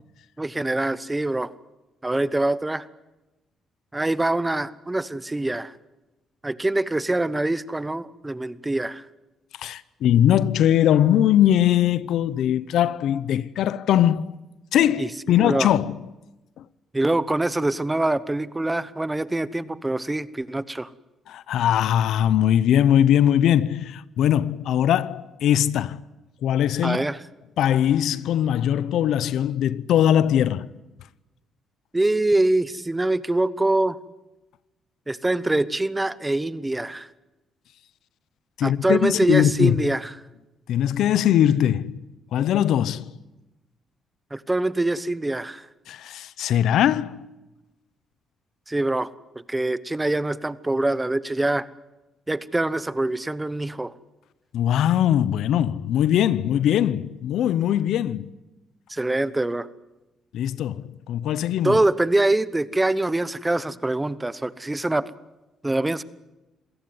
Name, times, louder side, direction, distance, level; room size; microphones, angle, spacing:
voice 1, 0.4-1.5 2.0-2.9 3.9-5.7 6.4-9.0 15.0-15.1 15.4-15.7 16.9-20.9 26.8-27.2 31.9-34.0 35.1-37.1 38.6-40.1 44.3-45.7 48.7-49.1 49.5-51.7 52.3-53.9 58.9-59.7 61.6-65.1 65.6-66.0, right 2 dB, 15° right, 1.0 m, -24 dB
voice 2, 9.6-14.4 14.7-16.0 21.3-26.0 26.4-27.0 27.6-30.7 38.6-39.8 40.7-42.0 42.3-43.1 45.9-47.3 54.5-58.3 60.3-61.8, left 10 dB, 80° left, 0.8 m, -21 dB
27.0 x 17.0 x 9.5 m
cardioid pair, 90°, 0 cm